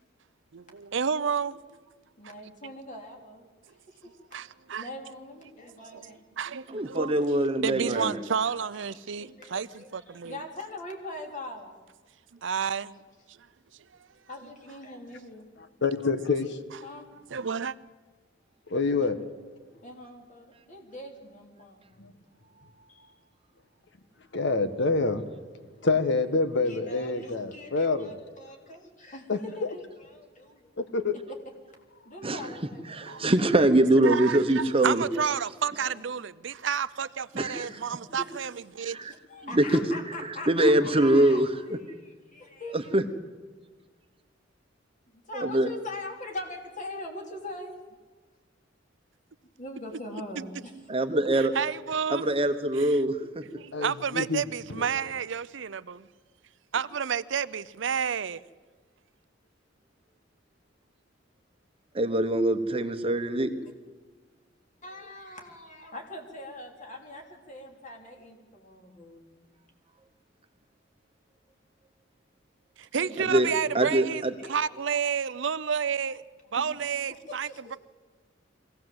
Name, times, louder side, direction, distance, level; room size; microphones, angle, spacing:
voice 1, 0.5-1.6 4.3-4.8 5.9-6.0 6.4-7.1 7.6-10.4 12.4-13.0 17.3-17.7 33.1-33.3 34.0-39.0 50.4-50.5 51.4-52.2 52.8-52.9 53.5-56.1 56.7-58.4 72.8-74.2 74.5-76.2 76.5-77.8, right 7 dB, 65° right, 0.6 m, -30 dB
voice 2, 2.2-4.1 4.8-6.2 7.7-8.2 8.8-11.7 14.3-15.5 16.8-17.1 19.8-21.8 22.9-23.1 25.9-26.3 26.6-30.7 32.1-33.7 35.7-36.1 37.7-38.6 39.3-41.4 41.7-42.9 45.1-47.8 49.6-50.8 64.8-69.3 72.9-73.4 73.7-75.2 75.7-76.1 76.5-77.8, left 1 dB, 40° left, 3.6 m, -43 dB
voice 3, 6.7-8.2 32.2-32.4 32.9-35.0 37.3-37.8 38.8-39.1 39.5-39.6 40.5-41.5 42.7-43.0 45.3-45.7 50.9-51.5 52.1-53.4 61.9-63.5 73.3-73.5 73.7-74.3, right 1 dB, 30° right, 1.1 m, -23 dB
voice 4, 15.8-16.6 18.7-19.2 22.0-22.1 24.3-25.2 25.8-28.1 29.3-29.4 30.8-31.2 53.7-54.4 54.7-54.9, left 3 dB, 65° left, 1.3 m, -26 dB
23.0 x 17.0 x 7.9 m
head